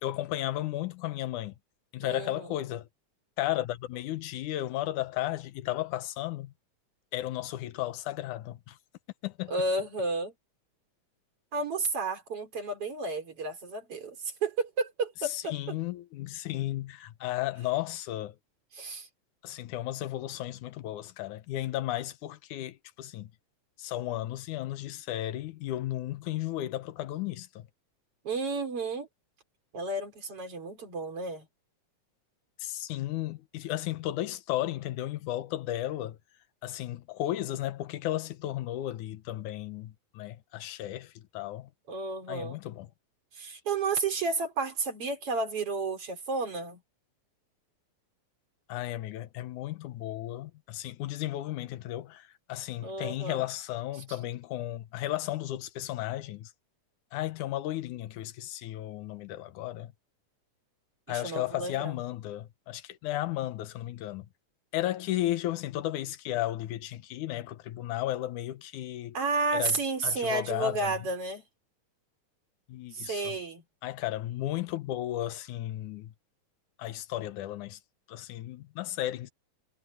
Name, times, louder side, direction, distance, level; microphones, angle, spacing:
voice 1, 0.0-1.6 1.9-2.9 3.4-6.5 7.1-8.8 9.2-9.5 15.2-18.4 19.4-23.3 23.8-27.7 32.6-36.2 36.6-41.7 42.3-42.9 48.7-56.5 57.1-59.9 61.1-64.3 64.7-69.2 69.5-69.8 70.0-70.9 72.7-73.4 73.8-76.1 76.8-77.8 78.1-79.3, left 14 dB, 85° left, 2.4 m, -34 dB
voice 2, 2.0-2.5 9.5-10.3 11.5-15.8 18.7-19.1 28.2-29.1 29.7-31.5 41.9-42.6 43.3-46.8 52.8-53.4 61.1-61.9 69.1-71.4 72.9-73.6, right 3 dB, 50° right, 4.5 m, -32 dB
omnidirectional pair, 3.5 m